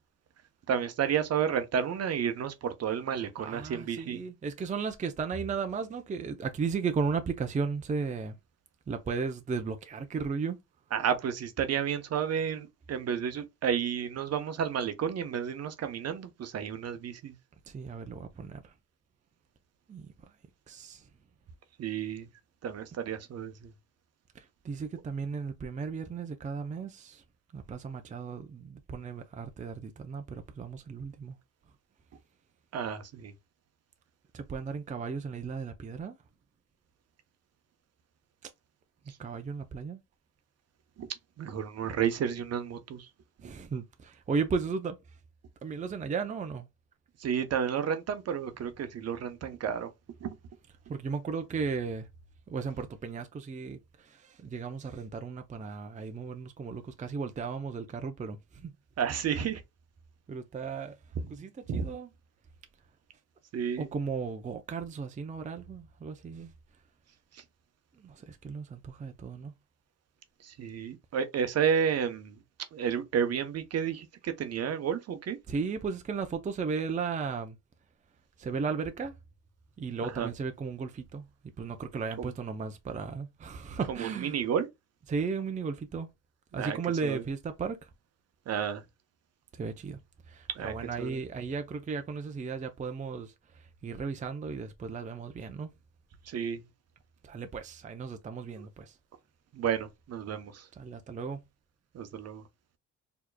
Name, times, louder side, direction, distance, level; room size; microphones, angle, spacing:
voice 1, 0.7-4.2 10.9-17.3 21.8-22.3 22.6-23.7 32.7-33.3 41.0-41.1 41.4-43.1 47.2-49.9 50.2-50.3 59.0-59.6 61.7-61.9 63.5-63.9 67.3-67.4 70.4-72.4 72.7-75.4 80.0-80.3 82.2-82.3 83.9-84.7 86.5-86.8 87.0-87.2 88.5-88.8 90.5-91.2 96.3-96.6 98.6-98.7 99.5-100.7 101.9-102.4, right 8 dB, 55° right, 0.7 m, -31 dB
voice 2, 3.2-8.4 8.9-10.6 17.7-18.7 19.9-20.1 20.7-21.0 24.3-27.2 27.5-31.4 34.3-36.2 38.4-38.5 39.2-40.0 43.4-45.0 45.6-46.7 50.9-52.1 52.5-58.7 60.3-61.0 61.3-62.1 63.8-66.5 68.0-69.5 75.5-77.6 78.4-79.1 79.8-81.3 81.6-84.4 85.1-86.1 86.5-87.9 89.5-90.0 90.3-95.7 97.2-98.9 100.8-101.4, right 5 dB, 25° right, 0.5 m, -35 dB
4.6 x 2.9 x 2.2 m
cardioid pair, 90°, 30 cm